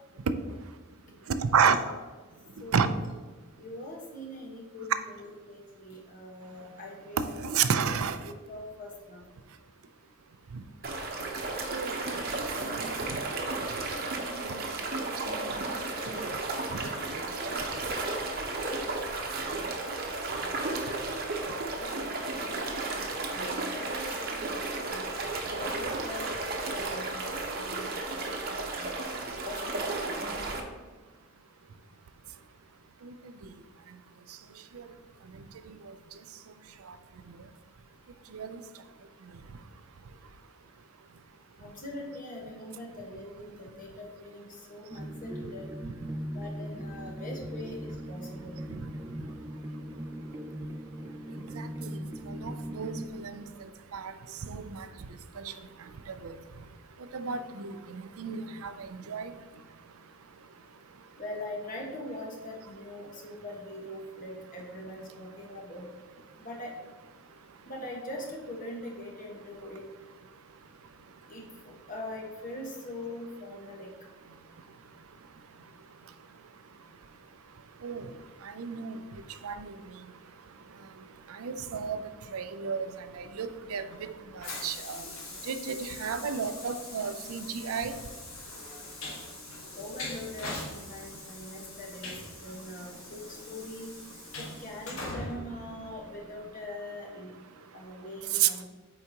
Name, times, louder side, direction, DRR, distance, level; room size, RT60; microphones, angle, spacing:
voice 1, 1.4-1.8 2.7-2.9 7.4-8.2 11.7-12.0 12.7-12.9 38.3-38.5 51.6-51.9 52.3-53.4 53.9-54.1 54.5-54.9 56.2-56.3 57.1-57.7 58.2-58.7 59.1-59.3 77.8-78.0 78.6-78.9 79.4-79.5 81.4-82.0 82.3-82.9 83.2-83.8 84.6-85.0 85.5-87.9 98.4-98.5, right 7 dB, 90° right, 11 dB, 0.5 m, -30 dB
voice 2, 2.6-3.1 3.6-4.9 5.2-7.4 7.9-8.0 8.5-9.3 21.7-22.0 22.3-24.1 24.4-25.1 25.6-27.3 27.6-28.9 29.4-30.1 41.6-45.7 46.3-48.5 61.2-65.9 66.4-66.7 67.7-69.9 71.3-73.9 89.8-93.2 93.5-93.9 94.4-97.3 97.7-98.7, left 1 dB, 40° left, -1 dB, 1.4 m, -42 dB
sound 1, 10.8-30.6, right 2 dB, 45° right, 0.9 m, -33 dB
sound 2, 44.9-53.1, equal, 15° right, 0.4 m, -39 dB
Train, 83.3-96.4, left 2 dB, 75° left, 1.6 m, -42 dB
7.9 x 4.8 x 2.9 m, 1.3 s
head